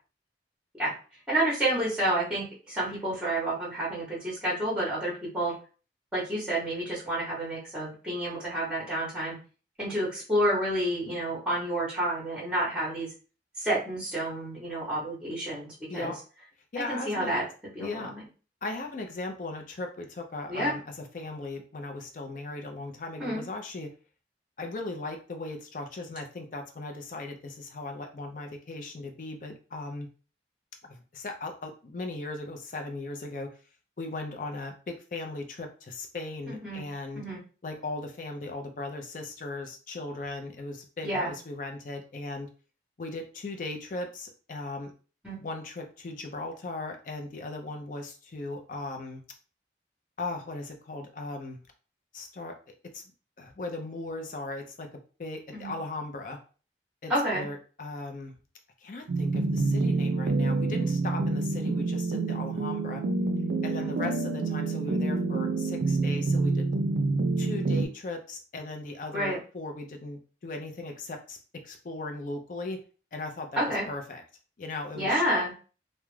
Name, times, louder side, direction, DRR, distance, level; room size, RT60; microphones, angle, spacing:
voice 1, 1.3-5.6 6.1-9.4 9.8-13.1 13.6-16.1 16.9-17.4 17.7-18.2 20.5-20.7 23.2-23.4 36.5-36.8 37.2-37.4 41.0-41.3 45.2-45.4 55.5-55.7 57.1-57.5 63.8-64.0 69.1-69.4 73.6-73.8 74.9-75.5, right 1 dB, 5° right, -5 dB, 0.8 m, -29 dB
voice 2, 16.7-17.3 17.8-18.1 18.6-23.9 24.6-30.1 30.8-33.6 34.0-37.2 37.6-42.5 43.0-44.9 45.4-49.2 50.2-51.6 52.1-52.6 52.9-53.0 53.4-56.4 57.0-58.3 58.8-63.0 63.6-66.7 67.4-71.4 71.6-72.8 73.1-74.2 74.6-75.2, left 2 dB, 45° left, 4 dB, 0.4 m, -38 dB
sound 1, 59.1-67.9, right 3 dB, 65° right, 0.4 m, -27 dB
2.3 x 2.1 x 3.1 m, 0.37 s
head